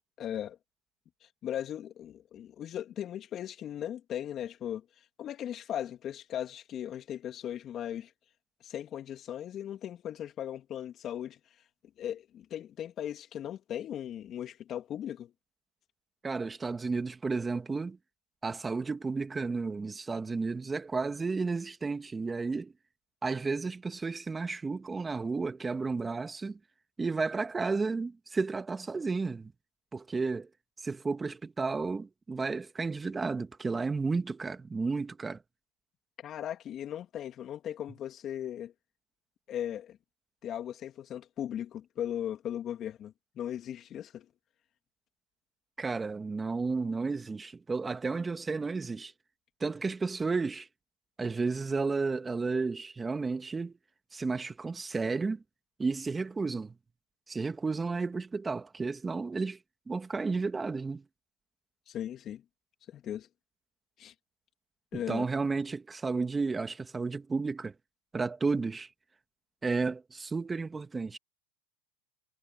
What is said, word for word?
É. Brasil, hum hum, os tem muitos países que não têm, né, tipo, como é que eles fazem para esses casos que onde tem pessoas mais sem condições e não tem condições de pagar um plano de saúde? Eh, tem tem países que não têm um um hospital público? Cara, os Estados Unidos, por exemplo, a saúde pública no nos Estados Unidos é quase inexistente. E aí, às vezes, as pessoas se machucam na rua, quebram um braço e vai para casa se tratar sozinha, porque se for para o hospital vai ficar endividado, porque lá é muito caro, muito caro. Caraca, e não tem, tipo, não tem como você, eh, ter algo cem por cento público pelo pelo governo, não existe isso? Cara, não, não existe. Pelo até onde eu sei, não existe. Tanto que as pessoas, às vezes, ela elas realmente se machucam sério e se recusam. Se recusam a ir para o hospital, porque senão eles vão ficar endividados, né. Sim, sim, certeza. Então, É, realmente, saúde acho que a saúde pública para todos é super importante.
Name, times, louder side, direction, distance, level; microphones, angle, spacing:
voice 1, 0.2-0.6 1.4-4.8 5.2-8.1 8.6-11.4 12.0-15.3 36.2-38.7 39.5-40.0 40.4-44.3 61.9-62.4 62.9-63.3 64.0-64.1 64.9-65.3, left 10 dB, 35° left, 2.7 m, -38 dB
voice 2, 16.2-18.0 18.4-22.7 23.2-26.6 27.0-29.5 29.9-30.5 30.8-35.4 45.8-49.1 49.6-50.7 51.2-53.8 54.1-55.4 55.8-56.7 57.3-59.6 59.9-61.0 64.9-67.7 68.1-68.9 69.6-71.2, right 4 dB, 15° right, 2.0 m, -32 dB
hypercardioid pair, 110°, 0 cm